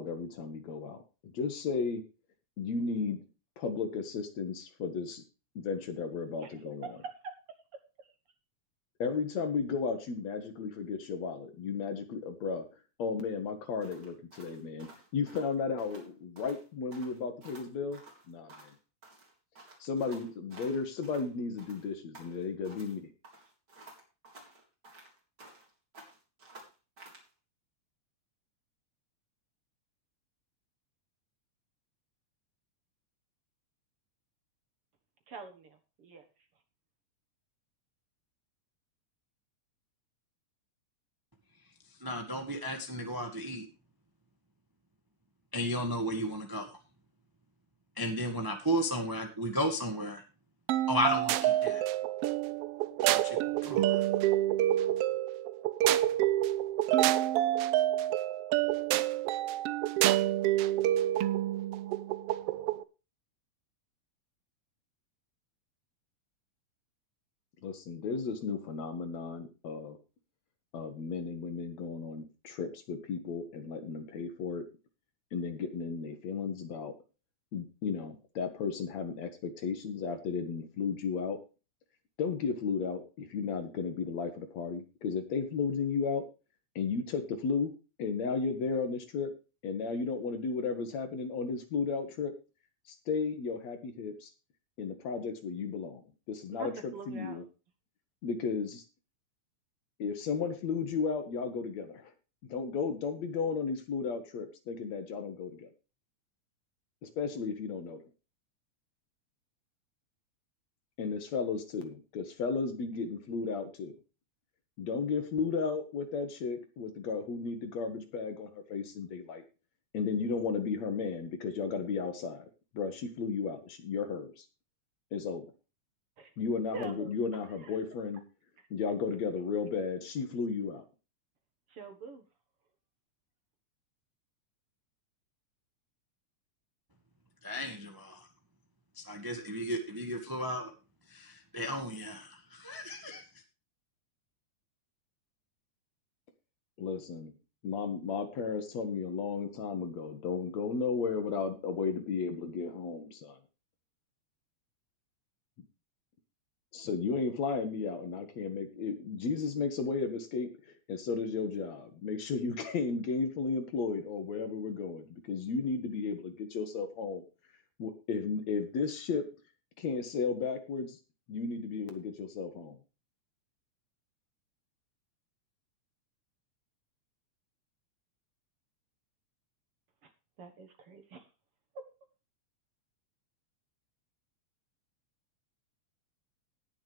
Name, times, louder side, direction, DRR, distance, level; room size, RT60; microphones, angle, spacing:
voice 1, 0.0-1.0 1.3-2.0 2.6-3.2 3.6-5.2 5.6-6.9 9.0-12.7 13.0-14.9 15.1-18.0 18.3-18.7 19.8-23.1 67.6-70.0 70.7-74.6 75.3-76.9 77.5-81.4 82.2-86.3 86.8-87.7 88.0-89.3 89.6-92.3 92.9-94.3 94.8-96.0 96.3-97.4 98.2-98.8 100.0-102.1 102.5-105.7 107.0-108.0 111.0-113.9 114.8-119.4 119.9-122.5 122.7-124.4 125.1-125.4 126.4-128.2 128.7-130.8 146.8-147.3 147.6-153.4 156.7-160.5 160.9-167.2 167.8-169.2 169.8-171.0 171.3-172.8, left 5 dB, 65° left, 7 dB, 2.9 m, -34 dB
voice 2, 6.9-7.3 8.0-8.1 35.3-36.2 96.5-97.4 126.2-126.3 126.7-127.1 127.6-127.8 128.6-128.7 131.7-132.2 180.0-180.1 180.4-181.3 181.7-181.9, right 4 dB, 55° right, 6 dB, 2.2 m, -45 dB
sound 1, 13.8-16.1 16.4-16.6 16.9-18.8 19.0-21.3 21.6-23.0 23.2-25.7 25.9-27.3, right 2 dB, 35° right, 4.3 m, -54 dB
voice 3, 41.9-43.7 45.5-46.7 48.0-50.2 50.9-51.8 53.2-54.1 137.4-138.3 138.9-140.7 141.1-143.2, equal, 10° right, 4 dB, 1.0 m, -34 dB
sound 2, 50.7-62.8, right 13 dB, 80° right, 1.3 m, -28 dB
18.5 x 7.1 x 3.4 m, 0.31 s
omnidirectional pair, 3.4 m